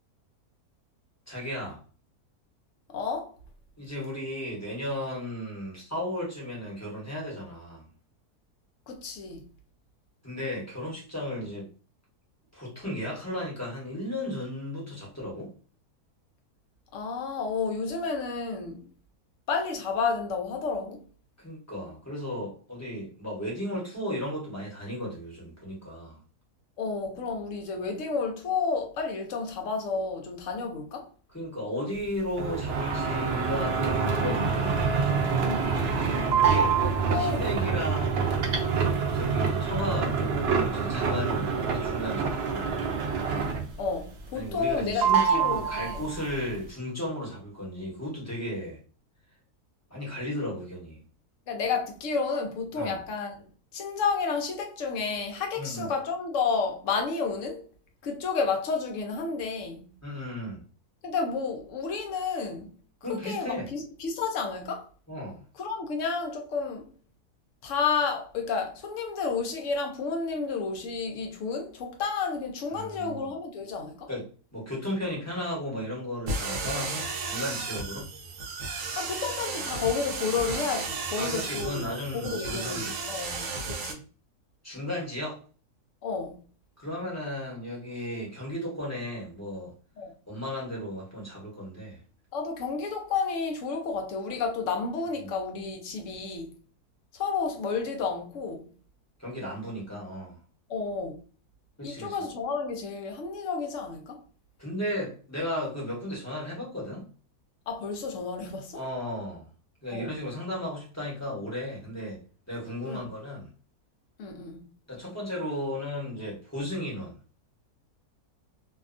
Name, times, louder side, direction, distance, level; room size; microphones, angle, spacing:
voice 1, 1.3-1.8 3.8-7.9 10.2-11.7 12.5-15.5 21.4-26.2 31.3-34.9 36.4-36.8 37.1-38.2 39.1-42.7 44.3-48.8 49.9-51.0 52.7-53.0 55.6-55.9 60.0-60.6 63.0-63.7 65.1-65.4 72.7-73.2 74.1-74.3 74.5-78.1 81.2-83.1 84.6-85.4 86.8-89.7 90.3-92.0 95.2-95.3 99.2-100.4 101.8-102.2 104.6-107.1 108.7-109.5 109.8-112.2 112.5-113.5 114.9-117.1, left 1 dB, 15° left, 0.8 m, -35 dB
voice 2, 2.9-3.3 8.9-9.4 16.9-18.9 19.5-21.0 26.8-31.1 35.4-36.1 36.8-37.7 43.8-46.0 51.5-53.4 53.7-57.6 58.0-59.9 61.0-62.7 63.1-64.9 65.6-66.9 67.6-74.1 79.0-81.8 82.1-84.0 86.0-86.4 90.0-90.1 92.3-96.5 97.1-98.7 100.7-101.2 101.8-104.2 107.7-108.8 109.9-110.1 112.9-113.1 114.2-114.7, left 5 dB, 65° left, 0.8 m, -31 dB
sound 1, 32.4-43.9 44.2-44.8 45.0-46.3, right 5 dB, 85° right, 0.5 m, -26 dB
sound 2, 76.3-83.9, right 3 dB, 65° right, 0.9 m, -34 dB
2.6 x 2.2 x 2.5 m
omnidirectional pair, 1.7 m